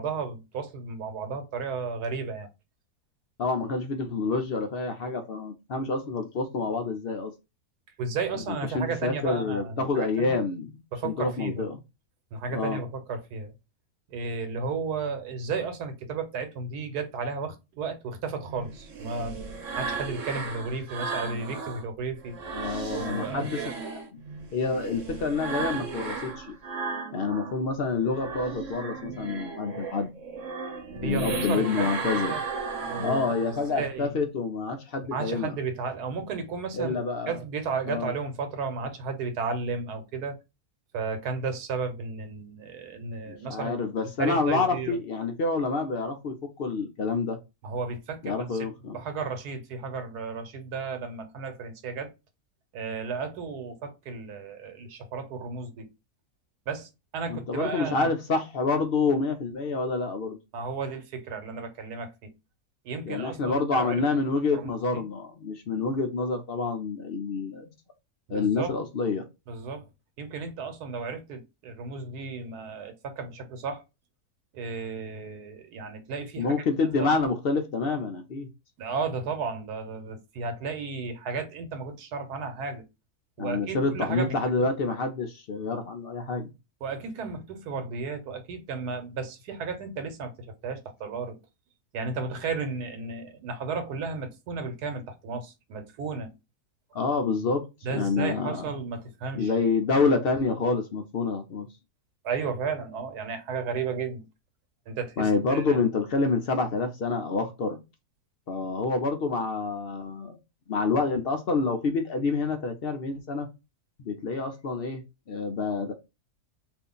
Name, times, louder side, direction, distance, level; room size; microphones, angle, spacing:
voice 1, 0.0-2.5 8.0-10.4 10.9-11.7 12.3-13.5 14.1-19.4 19.7-22.3 22.9-23.7 31.0-32.0 32.3-32.4 32.8-33.2 33.7-34.1 35.0-37.0 37.3-40.3 40.9-43.8 44.2-45.0 47.6-48.7 48.9-52.1 52.7-55.9 56.7-58.1 60.5-62.3 62.8-64.0 64.5-64.7 64.9-65.0 68.3-68.7 69.5-69.8 70.2-73.8 74.5-76.5 77.0-77.1 78.8-82.8 83.4-84.6 86.8-91.4 91.9-96.3 97.8-99.5 102.2-104.2 104.9-105.8, right 4 dB, 85° right, 1.4 m, -33 dB
voice 2, 3.4-7.3 8.7-11.8 12.5-12.8 22.5-23.6 24.1-24.2 24.5-26.6 27.1-30.1 30.9-32.4 33.0-35.6 36.7-37.4 37.9-38.1 43.3-47.4 48.2-49.0 57.3-60.4 63.1-67.7 68.3-69.2 76.4-78.5 83.4-86.5 96.9-98.6 99.3-101.7 105.2-107.8 108.5-110.4 110.7-113.5 114.0-115.9, left 4 dB, 70° left, 0.5 m, -28 dB
sound 1, 18.4-21.8 22.2-27.6 28.0-33.8, right 4 dB, 60° right, 1.1 m, -35 dB
2.7 x 2.5 x 3.7 m
omnidirectional pair, 1.6 m